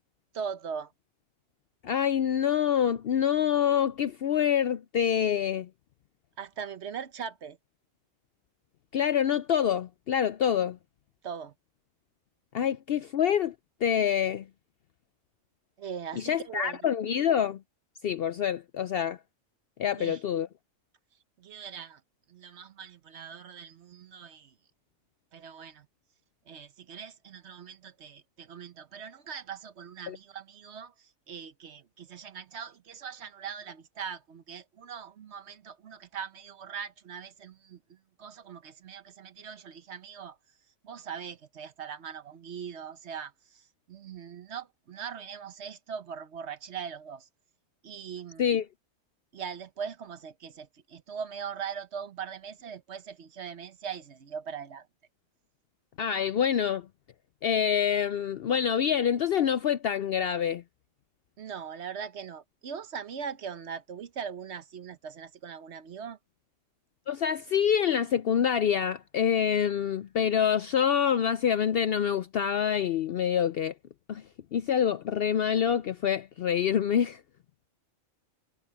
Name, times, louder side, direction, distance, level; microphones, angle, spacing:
voice 1, 0.3-0.9 6.4-7.6 11.2-11.5 15.8-16.8 20.0-20.2 21.4-22.0 22.3-24.5 25.3-25.9 26.5-30.9 31.3-40.4 40.8-43.3 43.9-47.3 47.8-48.5 49.3-54.9 61.4-66.2, right 7 dB, 60° right, 1.1 m, -40 dB
voice 2, 1.8-5.7 8.9-10.8 12.5-13.5 13.8-14.5 16.2-17.6 18.0-19.2 19.8-20.5 30.1-30.2 48.4-48.7 56.0-56.9 57.4-60.6 67.1-73.7 74.1-74.3 74.5-77.2, left 8 dB, 65° left, 0.6 m, -26 dB
omnidirectional pair, 1.4 m